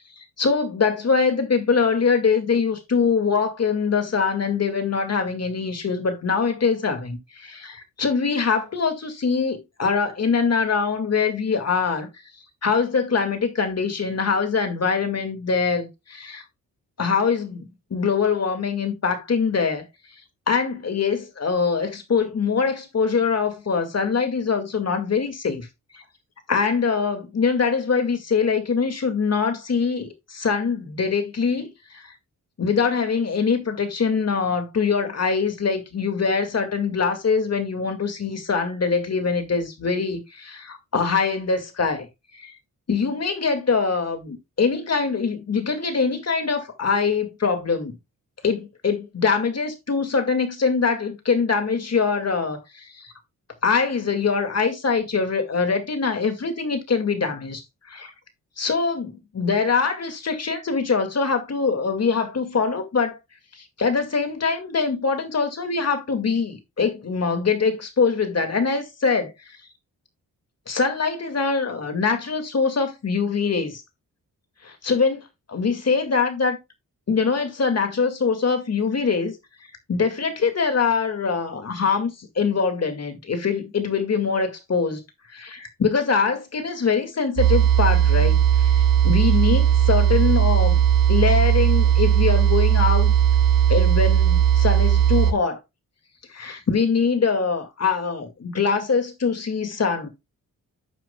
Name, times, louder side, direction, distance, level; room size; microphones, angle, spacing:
voice 1, 0.2-12.1 12.6-16.4 17.0-19.8 20.5-25.7 25.9-26.0 26.5-31.7 31.9-32.1 32.6-42.1 42.3-42.5 42.9-48.0 48.4-53.1 53.6-57.6 57.9-58.1 58.6-63.2 63.5-69.3 70.7-73.8 74.6-75.2 75.5-76.6 77.1-79.4 79.9-85.0 85.3-90.8 91.1-93.1 93.7-95.6 96.3-100.1, left 5 dB, 45° left, 2.1 m, -23 dB
electric hum, 87.4-95.3, right 10 dB, 75° right, 1.3 m, -17 dB
11.0 x 7.5 x 2.3 m
cardioid pair, 85°, 35 cm